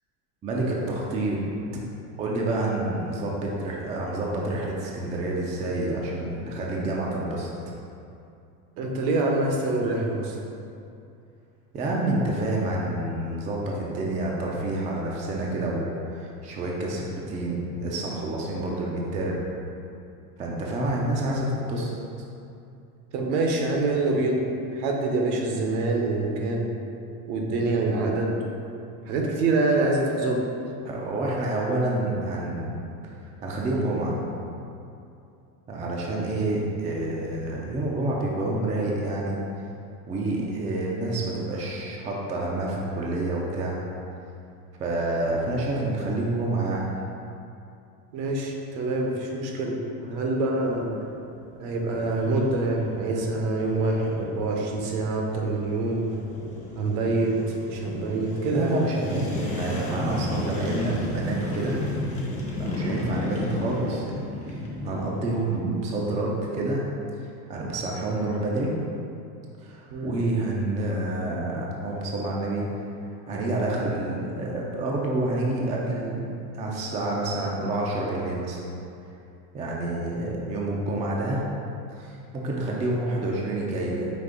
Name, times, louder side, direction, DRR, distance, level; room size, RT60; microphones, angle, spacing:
voice 1, 0.4-1.4 2.2-7.5 11.7-19.4 20.4-21.9 30.8-32.8 33.4-34.2 35.7-39.4 40.1-43.8 44.8-46.8 58.4-61.8 62.6-64.0 64.5-66.9 67.5-68.7 69.6-72.7 73.3-78.6 79.5-81.4 81.9-84.1, right 2 dB, 20° right, -3 dB, 0.3 m, -28 dB
voice 2, 8.8-10.4 23.1-24.4 24.7-26.7 27.3-28.4 29.1-30.5 48.1-50.9 51.6-56.1 56.8-57.4 57.7-58.8 69.9-70.1, right 2 dB, 70° right, 0 dB, 0.9 m, -25 dB
sound 1, 50.4-65.6, left 1 dB, 15° left, 0.6 m, -34 dB
5.1 x 2.4 x 3.7 m, 2.6 s
supercardioid pair, 125°, 43 cm